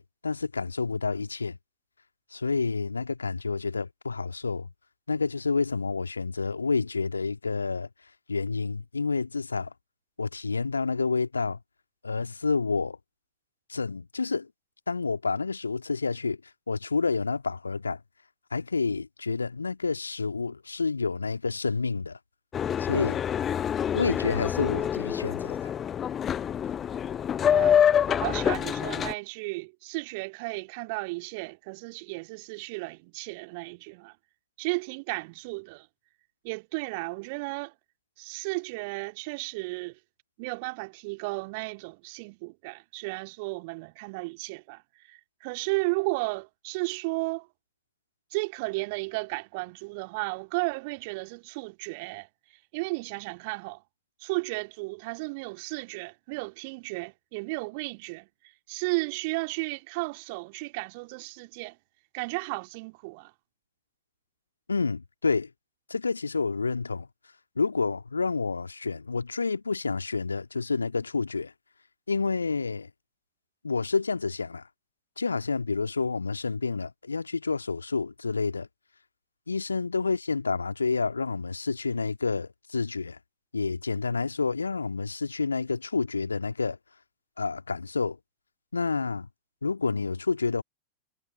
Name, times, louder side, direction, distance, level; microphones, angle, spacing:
voice 1, 0.0-1.6 2.3-4.7 5.1-7.9 8.3-9.7 10.2-11.6 12.0-13.0 13.7-14.5 14.9-16.4 16.7-18.0 18.5-22.2 22.8-23.2 23.9-25.7 64.7-65.5 65.9-67.1 67.6-71.5 72.1-72.9 73.6-74.6 75.2-78.7 79.5-83.2 83.5-86.8 87.4-88.2 88.7-89.3 89.6-90.6, left 4 dB, 75° left, 1.9 m, -29 dB
Boat Water vehicle, 22.5-29.1, left 9 dB, 25° left, 0.5 m, -26 dB
voice 2, 27.5-34.2 34.6-35.9 36.4-37.7 38.2-40.0 40.4-44.8 45.1-47.5 48.3-52.3 52.7-53.8 54.2-58.3 58.7-61.8 62.1-63.3, right 28 dB, 45° right, 2.0 m, -34 dB
figure-of-eight pair, 90°, 0 cm